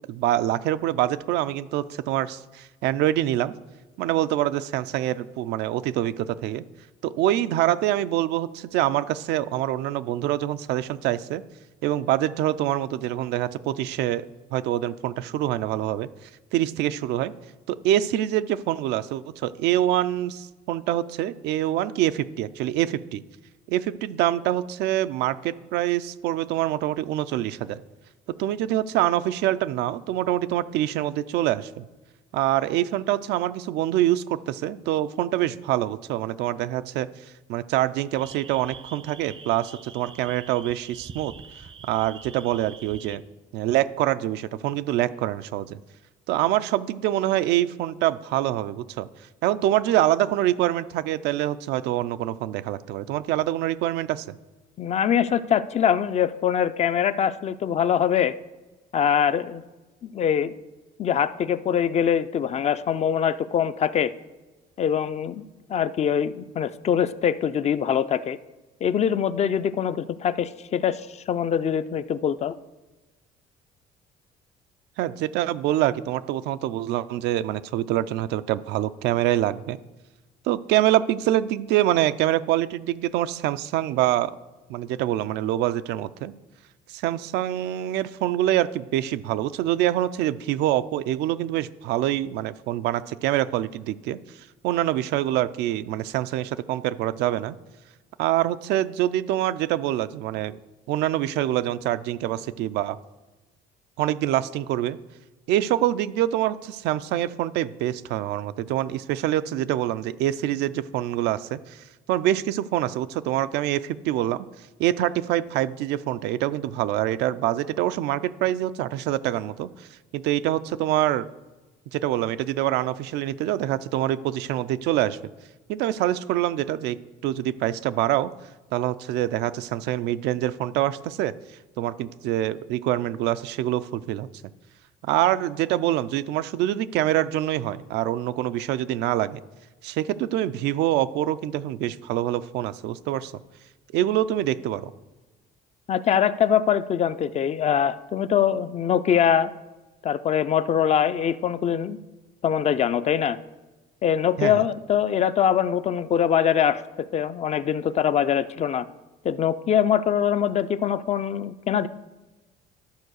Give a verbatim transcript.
বা লাখের উপরে বাজেট করে আমি কিন্তু হচ্ছে তোমার অ্যান্ড্রয়েডই নিলাম, মানে বলতে পারো যে স্যামসাং এর পু- মানে অতীত অভিজ্ঞতা থেকে। তো ওই ধারাতে আমি বলবো হচ্ছে যে আমার কাছে আমার অন্যান্য বন্ধুরাও যখন সাজেশন চাইছে, এবং বাজেট ধরো তোমার মতো যেরকম দেখা যাচ্ছে পঁচিশে, হয়তো ওদের ফোনটা শুরু হয় না ভালোভাবে, তিরিশ থেকে শুরু হয়। তো এ সিরিজের যে ফোনগুলো আছে বুঝছো, এ ওয়ান ফোনটা হচ্ছে এ ওয়ান কি A fifty, actually A fifty. এ ফিফটির দামটা হচ্ছে মার্কেট প্রাইস পড়বে তোমার মোটামুটি উনচল্লিশ হাজার। তো তুমি যদি হচ্ছে আনঅফিসিয়ালটা নাও তো মোটামুটি তোমার তিরিশের মধ্যে চলে আসবে। আর এই ফোনটা হচ্ছে আমার কিছু বন্ধু ইউজ করতেছে, তো ফোনটা বেশ ভালো বুঝছো, মানে তোমার দেখা যাচ্ছে মানে চার্জিং ক্যাপাসিটিটা অনেকক্ষণ থাকে, প্লাস হচ্ছে তোমার ক্যামেরাটাও বেশ স্মুথ। আর যেটা বলে আর কি ওই যে ল্যাগ করার যে বিষয়টা, ফোন কিন্তু ল্যাগ করে না সহজে। তো আমার সব দিক দিয়ে মনে হয় এই ফোনটা ভালো হবে বুঝছো। এখন তোমার যদি আলাদা কোনো রিকোয়ারমেন্ট থাকে তাহলে হচ্ছে হয়তো অন্য কোনো ফোন দেখা লাগতে পারে। তোমার কি আলাদা কোনো রিকোয়ারমেন্ট আছে? না, আমি আসলে চাচ্ছিলাম যে ফোনের ক্যামেরাটা আসলে একটু ভালো হবে। আর এই যে হাত থেকে পড়ে গেলে একটু ভাঙার সম্ভাবনা একটু কম থাকে, এবং আর কি ওই মানে স্টোরেজটা একটু যদি ভালো থাকে, এগুলির মধ্যে যদি কোনো কিছু থাকে সেটা সম্বন্ধে যদি তুমি একটু বলতো। হ্যাঁ, যেটা বললা আর কি, তোমার তো প্রথমত বুঝলাম যে মানে ছবি তোলার জন্য হয়তো একটা ভালো ক্যামেরাই লাগবে। তো ক্যামেরা পিক্সেলের দিক দিয়ে মানে ক্যামেরা কোয়ালিটির দিক দিয়ে তোমার স্যামসাং বা মানে যেটা বললাম মানে লো বাজেটের মধ্যে স্যামসাং এর ফোনগুলোই আর কি বেশি ভালো বুঝছো। যদি এখন হচ্ছে যে ভিভো অপো এগুলো কিন্তু বেশ ভালোই মানে ফোন বানাচ্ছে ক্যামেরা কোয়ালিটির দিক দিয়ে, অন্যান্য বিষয়গুলো আর কি মানে স্যামসাং এর সাথে কম্পেয়ার করা যাবে না। আর হচ্ছে যদি তোমার যেটা বললা যে মানে অন্যান্য বিষয়গুলো যেমন চার্জিং ক্যাপাসিটি বা অনেকদিন লাস্টিং করবে, এই সকল দিক দিয়েও তোমার হচ্ছে স্যামসাং এর ফোনটাই বেস্ট হয় আমার মতে। যেমন স্পেশালি হচ্ছে যেটা বললাম যে এ সিরিজের যে ফোনগুলো আছে, তোমার বেশ কিছু ফোন আছে বুঝছো। তোমাকে আমি এ ফিফটি বললাম, A thirty five five G যে ফোনটা এটাও কিন্তু ভালো। আর এটার বাজেট, এটা অবশ্য মার্কেট প্রাইস হচ্ছে আঠাশ হাজার টাকার মতো, কিন্তু এইটা হচ্ছে তোমার যেটা বললাম এটা যদি আবার আনঅফিসিয়ালি নিতে যাও দেখা যাচ্ছে তোমার ওই পঁচিশের মধ্যেই চলে আসবে। কিন্তু আমি সাজেস্ট করলাম যেটা, যে একটু যদি প্রাইসটা বাড়াও তাহলে হচ্ছে যে দেখা যাচ্ছে স্যামসাং এর মিড রেঞ্জের ফোনটাও আসতেছে, তোমার কিন্তু যে রিকোয়ারমেন্টগুলো আছে সেগুলো ফুলফিল হচ্ছে। আর যেটা বললাম যদি তোমার শুধু যদি ক্যামেরার জন্যই হয় আর অন্য কোনো বিষয় যদি না লাগে, সেক্ষেত্রে তুমি ভিভো অপোরও কিন্তু এখন বেশ ভালো ভালো ফোন আছে বুঝতে পারছো, এগুলোও তুমি দেখতে পারো। আচ্ছা, আর একটা ব্যাপার একটু জানতে চাই। আহ তুমি তো নোকিয়া, তারপরে মটোরোলা, এই ফোনগুলি সম্বন্ধে জানো, তাই না? এ হ্যাঁ নোকিয়া হ্যাঁ। তো এরা তো আবার নতুন করে বাজারে আসতেছে, অনেকদিন তো তারা বাজারে ছিল না। তো নোকিয়া মোটরোলার মধ্যে কি কোনো ফোন কেনা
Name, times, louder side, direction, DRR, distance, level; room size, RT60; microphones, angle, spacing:
voice 1, 0.1-3.6 4.0-6.6 7.0-11.4 11.8-14.3 14.5-16.1 16.5-17.3 17.7-23.2 23.7-27.8 28.4-31.9 32.3-37.1 37.5-41.3 41.8-43.2 43.5-45.8 46.3-49.1 49.4-54.4 75.0-79.8 80.5-84.3 84.7-86.3 86.9-94.2 94.6-97.6 98.2-100.6 100.9-103.0 104.0-105.0 105.5-114.5 114.8-119.9 120.1-121.3 121.9-125.2 125.7-127.0 127.2-128.3 128.7-131.3 131.8-134.3 135.0-139.4 139.8-143.3 143.9-144.9 154.4-154.6, right 13 dB, 85° right, 13 dB, 0.4 m, -25 dB
sound 1, 38.2-43.2, right 6 dB, 30° right, 0.5 m, -44 dB
voice 2, 54.8-58.3 58.9-59.6 60.0-60.5 61.0-64.1 64.8-65.4 65.7-68.4 68.8-72.5 145.9-149.5 150.0-152.0 152.4-153.4 154.0-158.9 159.2-161.9, left 8 dB, 40° left, 14 dB, 0.4 m, -23 dB
12.0 x 4.6 x 6.4 m, 1.2 s
cardioid pair, 110°, 17 cm